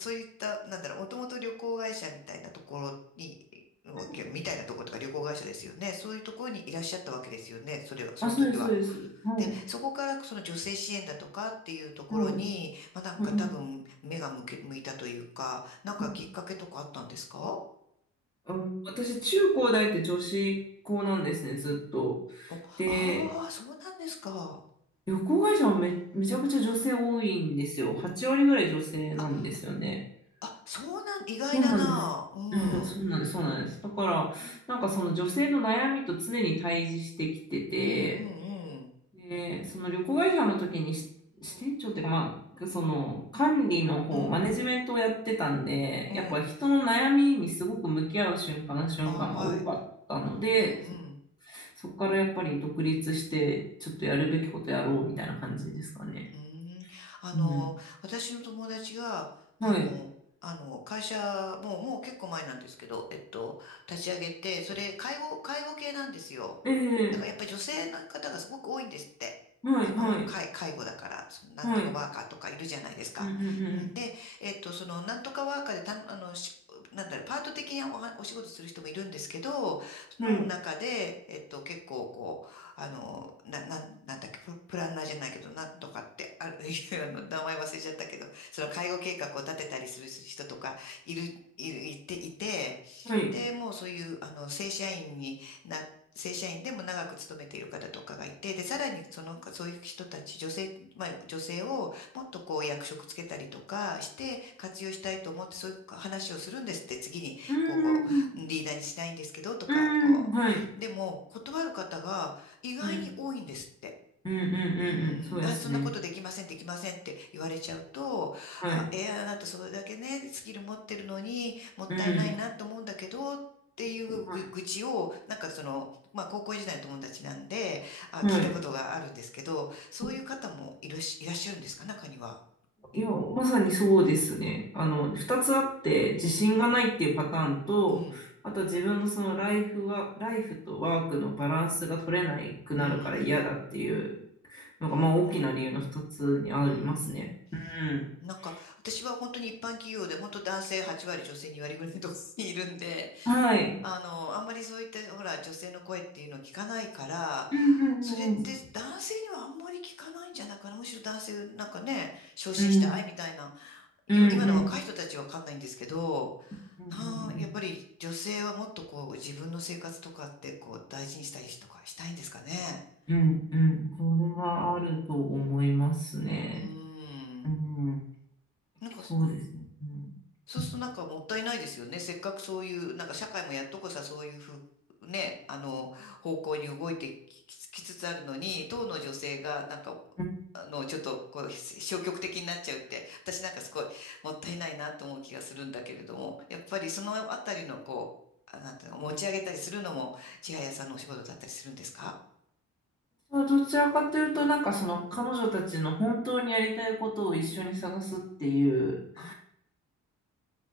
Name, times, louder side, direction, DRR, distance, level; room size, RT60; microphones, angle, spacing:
voice 1, 0.0-9.0 9.4-17.6 22.5-24.6 29.2-29.5 30.4-32.9 37.8-38.9 44.1-44.3 46.1-46.4 49.0-49.6 50.6-51.2 56.3-59.3 59.6-60.1 60.4-66.6 67.1-69.3 69.9-91.3 91.6-95.8 96.2-110.2 110.8-113.9 114.8-123.4 123.8-125.9 126.1-132.4 136.2-136.4 137.9-138.2 142.8-143.2 146.7-147.4 148.2-153.4 153.8-172.8 176.5-177.5 178.8-179.1 180.5-184.6 185.0-190.0 190.5-198.0 198.5-202.1 209.2-209.3, left 5 dB, 65° left, 5 dB, 0.9 m, -37 dB
voice 2, 8.2-9.5 12.1-12.4 13.2-13.5 16.0-16.1 18.5-20.6 20.8-22.5 22.8-23.2 25.1-30.0 31.5-32.0 32.5-38.2 39.1-41.0 41.4-49.8 50.1-50.8 51.5-56.2 56.8-56.9 57.3-57.7 59.6-59.9 66.6-67.2 69.6-70.3 71.6-71.9 73.2-73.9 80.2-80.4 93.1-93.4 107.5-108.3 109.7-110.6 112.8-113.0 114.2-115.9 118.6-118.8 121.9-122.3 124.1-124.4 128.2-128.5 132.9-144.1 144.5-148.0 153.3-153.8 157.5-158.4 162.6-162.9 164.1-164.7 166.8-167.5 173.1-176.6 177.4-178.0 179.1-180.1 190.2-190.3 203.3-209.3, equal, 15° left, -3 dB, 1.5 m, -28 dB
4.5 x 3.7 x 2.4 m, 0.70 s
cardioid pair, 90°, 30 cm